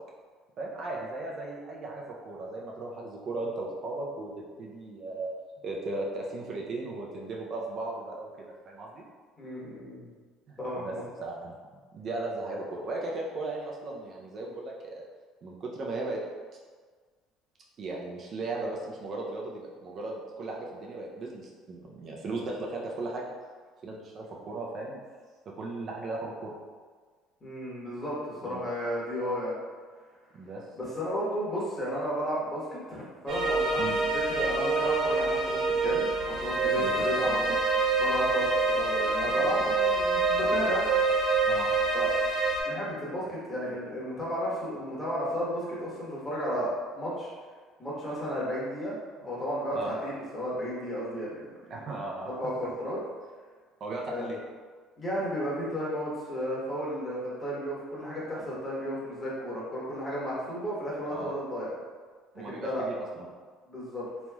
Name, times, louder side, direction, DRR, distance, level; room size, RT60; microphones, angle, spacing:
voice 1, 0.6-4.3 4.6-5.3 5.6-9.0 10.5-15.0 15.4-16.2 17.8-23.3 23.8-25.0 25.6-26.5 28.4-28.6 30.3-30.6 33.8-34.0 36.8-37.4 39.3-39.7 41.5-41.7 49.7-49.9 51.7-52.3 53.8-54.4 61.1-61.3 62.3-63.3, right 2 dB, 45° right, -2 dB, 0.4 m, -37 dB
voice 2, 9.4-10.1 10.6-11.0 27.4-29.6 30.8-33.9 34.3-37.4 38.0-40.8 41.9-42.1 42.6-47.3 47.8-51.4 52.2-53.0 54.1-54.3 55.0-61.7 62.5-62.9 63.7-64.0, equal, 25° left, -7 dB, 1.1 m, -33 dB
sound 1, 33.3-42.6, right 3 dB, 70° right, 1.3 m, -26 dB
3.1 x 2.8 x 2.3 m, 1.5 s
cardioid pair, 105°, 0 cm